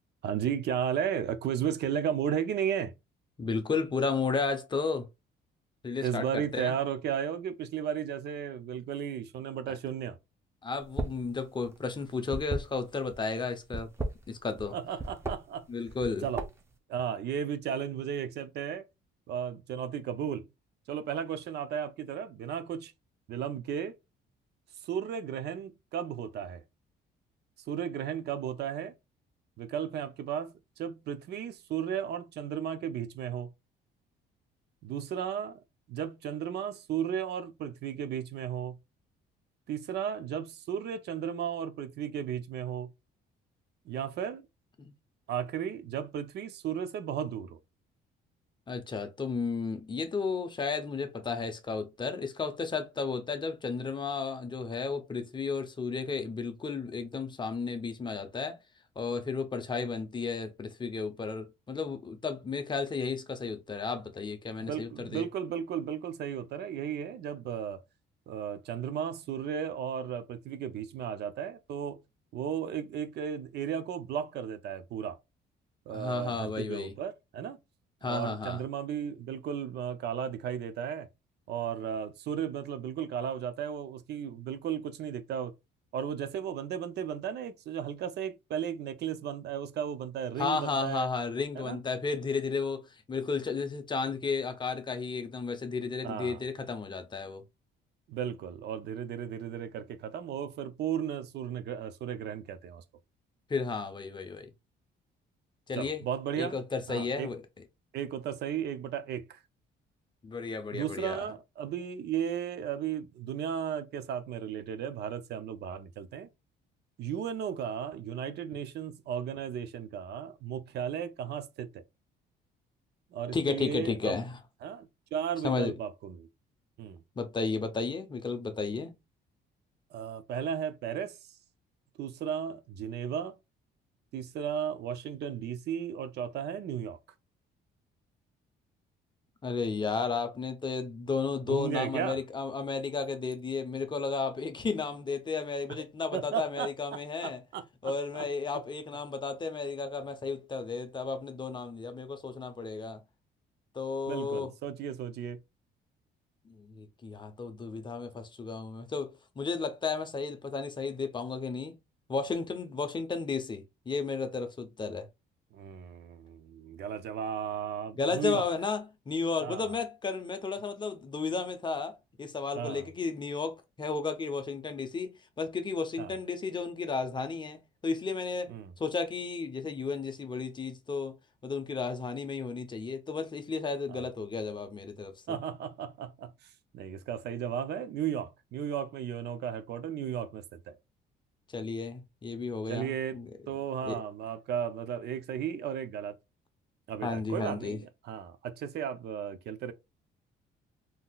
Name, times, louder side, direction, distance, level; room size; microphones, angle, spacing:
voice 1, 0.2-2.9 6.0-10.2 14.7-15.7 16.2-16.4 16.9-18.8 19.3-20.5 20.9-22.9 23.3-23.9 24.8-26.6 27.7-28.9 29.6-33.5 34.8-35.6 35.9-38.8 39.7-42.9 43.9-44.4 45.3-47.6 64.6-67.8 68.3-72.0 72.3-75.2 75.9-77.6 78.0-81.1 81.5-85.5 85.9-91.1 91.6-91.8 96.0-96.4 98.1-102.8 105.7-106.6 106.9-107.3 107.9-109.4 110.7-116.3 117.0-121.8 123.1-124.1 124.6-126.3 126.8-127.0 129.9-131.2 132.0-133.3 134.1-137.0 141.5-142.2 146.1-146.7 147.2-148.3 154.1-155.4 165.5-168.4 169.4-169.8 172.5-172.9 176.0-176.1 178.5-178.7 183.9-184.0 185.3-190.8 192.7-196.1 196.9-199.7, right 9 dB, 60° right, 0.5 m, -35 dB
voice 2, 3.4-5.1 5.8-6.7 10.6-13.9 14.3-14.7 15.7-16.3 44.8-44.9 48.7-58.6 59.0-65.2 75.9-76.9 78.0-78.6 90.4-97.4 103.5-104.5 105.7-106.0 106.4-107.4 110.2-111.2 123.3-124.4 125.4-125.7 127.2-128.9 139.4-147.4 147.8-153.0 153.7-154.5 156.6-161.8 162.1-165.1 168.0-178.5 178.8-181.1 181.4-185.1 191.5-193.3 193.8-194.0 197.0-197.8, left 4 dB, 25° left, 0.6 m, -33 dB
sound 1, 10.8-11.3 11.5-13.2 13.6-14.7 15.0-15.4 15.9-16.7, right 2 dB, 15° right, 0.6 m, -34 dB
3.7 x 2.7 x 2.3 m
cardioid pair, 130°, 19 cm